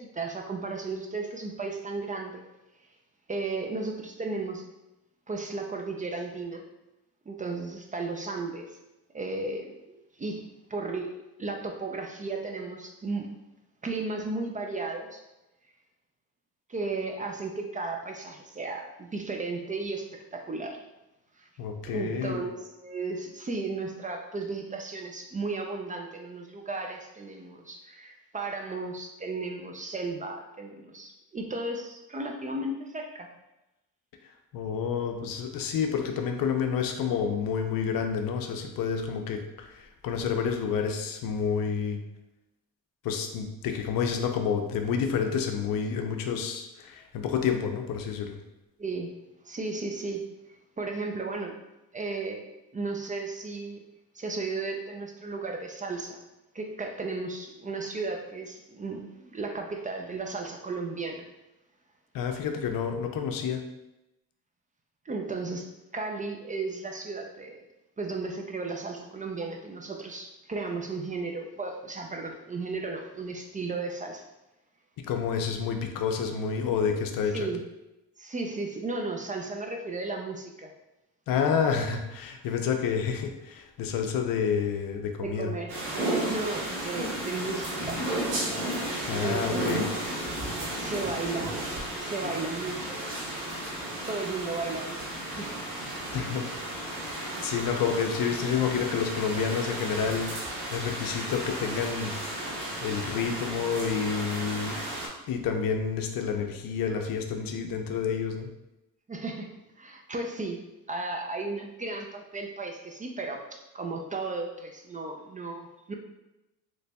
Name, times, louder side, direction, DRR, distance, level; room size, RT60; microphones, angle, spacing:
voice 1, 0.0-2.4 3.3-4.7 5.3-6.6 7.3-8.8 9.1-13.3 13.8-15.2 16.7-20.8 21.4-21.5 21.9-33.3 48.8-49.2 49.4-50.2 50.8-51.5 51.9-53.8 54.1-56.2 56.5-61.3 65.1-67.6 68.0-74.2 77.3-77.6 78.2-80.7 85.2-85.8 86.3-88.1 89.2-89.8 90.8-91.6 92.0-93.1 94.1-95.6 109.1-115.9, right 3 dB, 20° right, 3 dB, 0.4 m, -35 dB
voice 2, 21.6-22.4 34.2-42.0 43.0-48.4 62.1-63.6 75.0-77.5 81.3-85.5 89.1-89.9 96.1-96.5 97.0-102.1 102.8-104.8 105.3-108.5, left 6 dB, 65° left, 5 dB, 0.6 m, -29 dB
sound 1, 85.7-105.1, right 1 dB, 80° right, 1.2 m, -33 dB
3.9 x 3.1 x 2.2 m, 0.95 s
cardioid pair, 85°, 36 cm